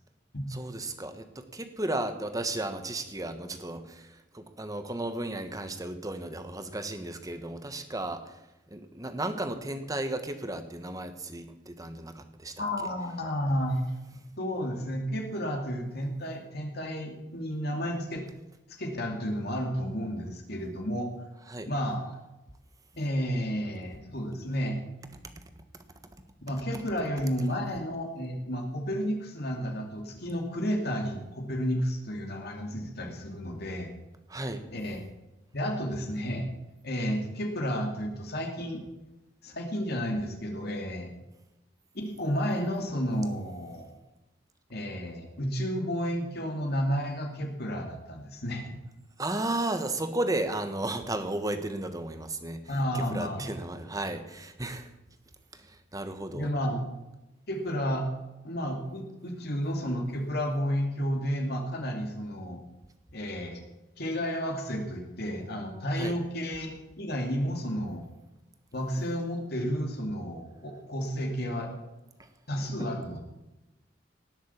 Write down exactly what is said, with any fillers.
そうですか。えっと、ケプラーって私はあの知識があのちょっとここあのこの分野に関しては疎いのでお恥ずかしいんですけれども、確かな、なんかの天体がケプラーっていう名前ついてたんじゃなかったでしたっけ？ああ、そうですね。ケプラーという天体、天体に名前つけ、つけてあるというのもあると思うんですけれども、はい。まあ、えー、そうですね。まあ、ケプラーよりも前の、えーまあ、コペルニクスなんかだと月のクレーターにコペルニクスという名前がついてたりするので、はい。えーで、あとですね、えーケプラーというと最近、最近じゃないんですけど、えー一個前のその、えー宇宙望遠鏡の名前がケプラーだったんですね。ああ、そこであの多分覚えてるんだと思いますね。ケプラーっていう名ああ、前。はい。なるほで、ど。まあ、ケプラー、まあ、う宇宙のそのケプラー望遠鏡で、まあ、かなりその、えー系外惑星といって、あの太はい。陽系以外にもその惑星を持っているそのこ恒星系は多数ある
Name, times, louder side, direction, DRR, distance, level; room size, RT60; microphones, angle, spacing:
voice 1, 0.5-8.4 8.7-12.5 21.5-21.7 25.4-25.6 34.3-34.6 49.2-54.9 55.5-56.5 66.0-66.1 72.2-72.3, right 2 dB, 20° right, 8 dB, 1.3 m, -34 dB
voice 2, 12.6-13.8 14.4-18.2 18.8-21.1 21.7-22.2 23.0-24.8 26.4-33.9 34.7-35.0 35.5-36.5 36.8-38.8 39.4-41.1 41.9-43.9 44.7-48.7 52.7-53.4 56.3-56.8 57.5-58.1 58.4-62.6 63.1-63.6 64.0-68.0 68.7-71.7 72.5-73.3, equal, 60° left, 2 dB, 2.5 m, -31 dB
18.0 x 7.6 x 7.3 m, 0.98 s
head